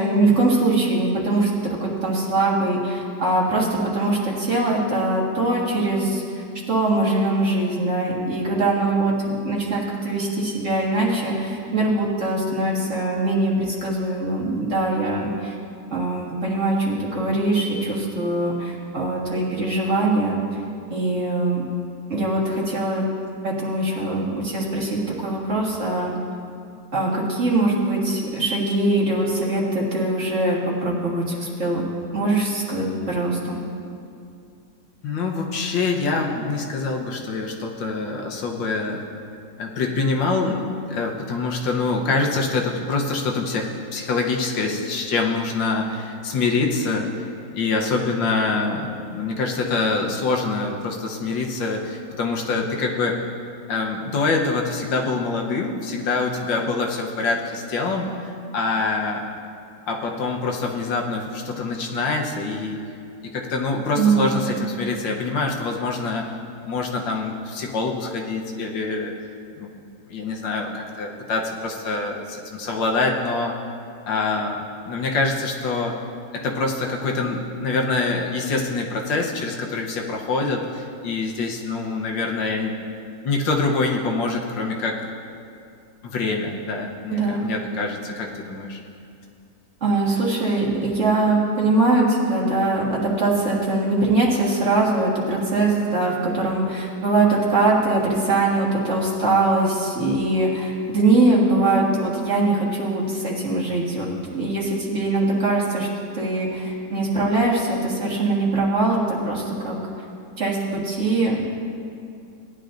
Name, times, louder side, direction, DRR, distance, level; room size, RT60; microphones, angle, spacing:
voice 1, 0.0-15.6 15.9-20.6 20.9-21.6 22.1-23.1 23.4-26.1 26.9-31.8 32.1-33.6 64.0-64.4 87.1-87.4 89.8-105.9 106.1-109.8 110.4-111.4, right 2 dB, 40° right, -5 dB, 1.9 m, -22 dB
voice 2, 35.0-39.1 39.6-47.3 47.5-53.2 53.7-59.3 59.9-62.8 63.2-66.4 66.6-69.1 69.6-69.7 70.1-73.6 74.1-76.0 76.3-82.7 83.2-85.1 86.0-88.8, left 3 dB, 75° left, 1 dB, 1.7 m, -25 dB
17.5 x 10.5 x 2.6 m, 2.4 s
omnidirectional pair, 2.1 m